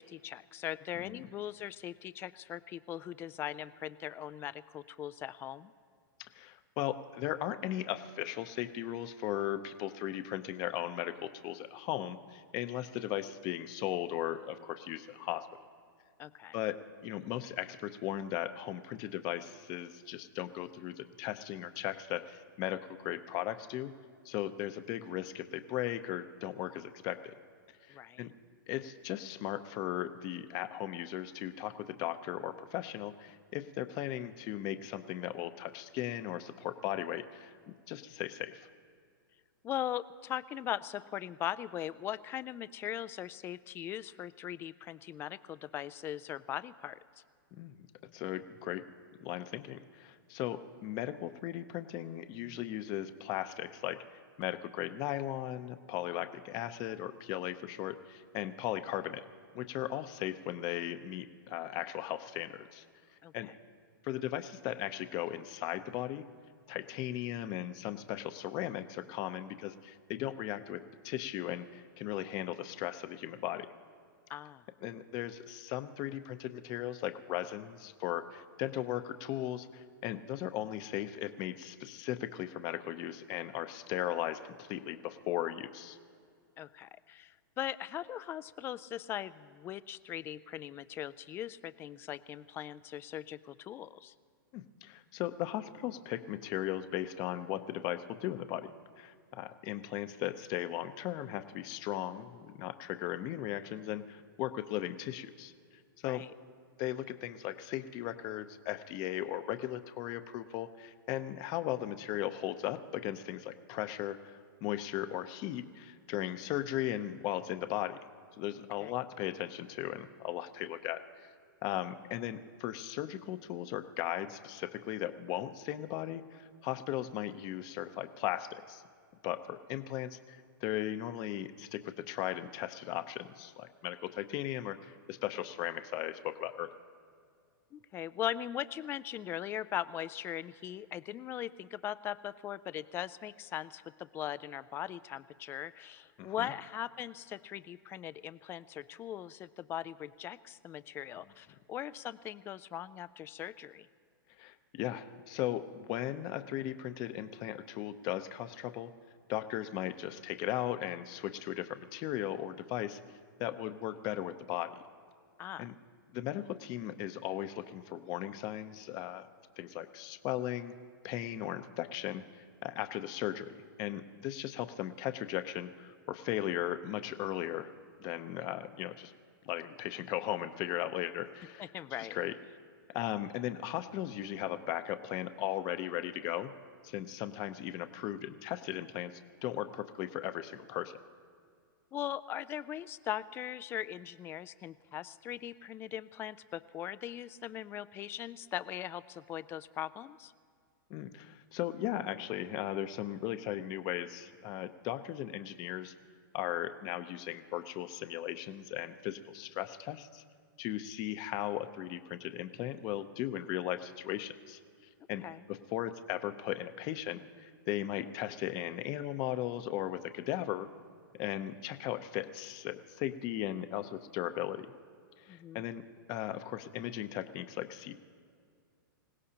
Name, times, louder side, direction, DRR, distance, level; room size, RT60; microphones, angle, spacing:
voice 1, 0.0-5.7 16.2-16.6 27.9-28.2 39.6-47.0 63.2-63.5 74.3-74.6 86.6-94.1 106.0-106.3 118.8-118.9 137.7-153.9 165.4-165.7 178.5-178.6 181.6-182.2 191.9-200.3 215.2-215.4 225.3-225.6, left 12 dB, 20° left, 16 dB, 0.3 m, -40 dB
voice 2, 6.3-15.5 16.5-16.8 17.0-23.9 24.2-27.3 27.8-28.3 28.7-38.7 47.6-47.8 48.1-48.8 49.2-54.0 54.4-59.2 59.5-62.8 63.3-63.5 64.0-66.2 66.7-73.7 74.8-86.0 94.5-105.5 106.0-106.2 106.8-118.0 118.4-121.3 121.6-128.8 129.2-136.7 146.2-146.5 154.4-158.9 159.3-163.0 163.4-164.8 165.6-165.7 166.1-169.3 169.6-170.8 171.0-177.7 178.0-179.1 179.4-182.3 182.9-186.5 186.8-191.0 200.9-205.9 206.3-210.2 210.6-214.6 215.1-215.2 215.5-220.7 221.2-224.7 225.2-225.8 226.1-228.0, left 13 dB, 35° left, 10 dB, 0.7 m, -37 dB
26.0 x 16.5 x 2.9 m, 2.1 s
hypercardioid pair, 140°, 12 cm